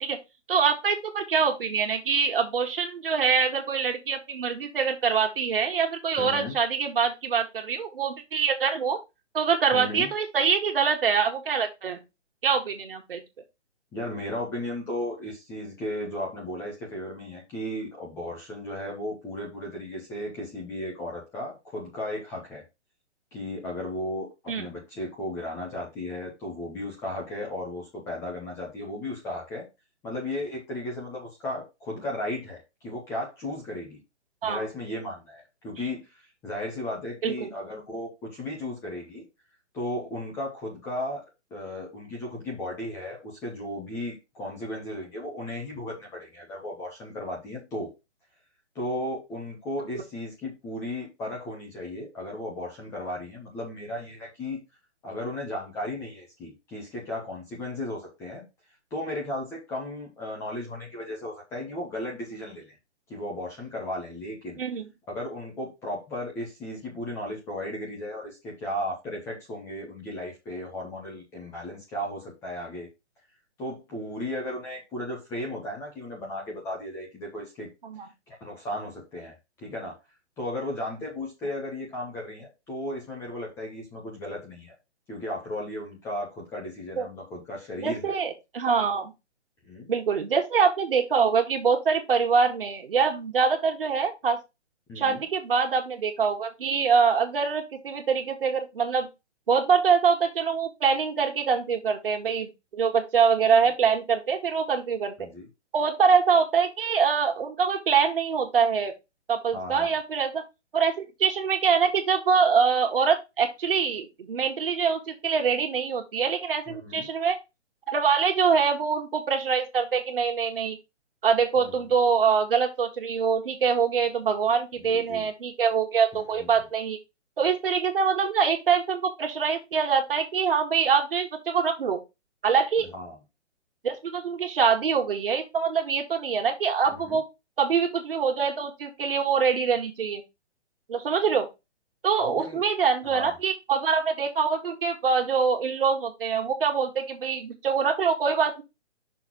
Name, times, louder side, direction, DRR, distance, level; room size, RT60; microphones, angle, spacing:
voice 1, 0.5-9.0 9.3-12.0 12.4-13.2 24.5-24.7 34.4-34.6 37.2-37.5 64.6-64.9 77.8-78.1 87.0-87.1 87.8-89.1 89.9-94.4 95.0-99.1 99.5-105.1 105.7-108.9 109.3-110.4 110.7-117.4 117.9-120.8 121.2-127.0 127.4-132.0 132.4-132.9 133.8-137.2 137.6-140.2 140.9-141.5 142.0-148.6, right 6 dB, 50° right, 4 dB, 1.8 m, -24 dB
voice 2, 6.2-6.6 9.7-10.1 13.9-22.6 23.3-29.6 30.0-34.0 34.4-39.2 39.7-41.2 41.5-47.9 48.7-54.6 55.0-58.4 58.9-62.8 63.1-64.6 65.1-72.9 73.6-77.7 78.3-79.3 79.6-80.0 80.4-84.7 85.1-88.1 89.7-89.9 94.9-95.2 105.2-105.5 109.5-109.9 116.7-117.1 121.6-121.8 124.8-125.3 126.1-126.5 132.9-133.2 136.9-137.2 142.3-142.6 143.1-143.3, left 1 dB, 5° left, -3 dB, 1.0 m, -35 dB
6.3 x 3.4 x 6.0 m, 0.23 s
hypercardioid pair, 165°, 35 cm